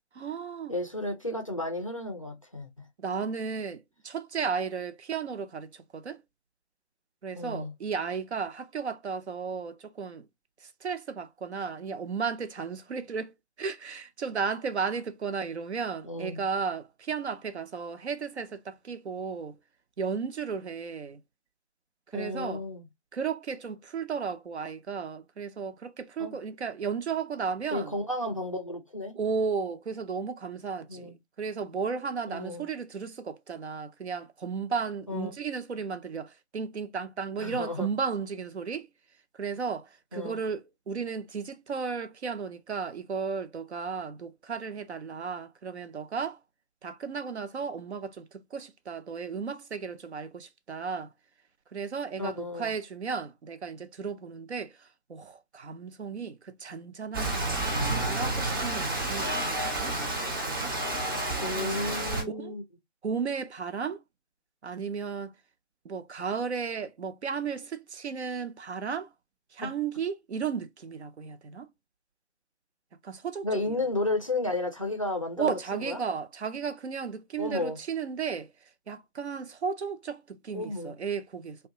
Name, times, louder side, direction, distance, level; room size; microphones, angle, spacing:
voice 1, 0.1-0.7 3.0-6.2 7.2-10.3 10.8-19.5 20.0-21.2 22.1-22.6 23.1-27.9 29.2-31.1 31.4-38.9 39.4-46.4 46.8-51.1 51.7-54.8 55.1-57.3 57.8-60.0 60.5-60.8 61.4-61.8 62.3-62.5 63.0-64.0 64.6-65.4 65.8-69.1 69.5-71.7 73.0-73.8 75.4-78.5 78.9-81.6, right 5 dB, 70° right, 0.6 m, -34 dB
voice 2, 0.7-2.7 7.3-7.7 16.0-16.4 22.1-22.9 26.2-26.4 27.7-29.2 30.9-31.1 32.3-32.7 35.1-35.3 37.4-37.9 40.1-40.4 52.2-52.7 61.4-62.6 69.6-69.7 73.4-76.0 77.4-77.8 80.5-80.9, left 2 dB, 30° left, 0.4 m, -33 dB
Rain, 57.1-62.2, right 2 dB, 20° right, 0.6 m, -30 dB
2.7 x 2.2 x 3.7 m
figure-of-eight pair, 150°, 35 cm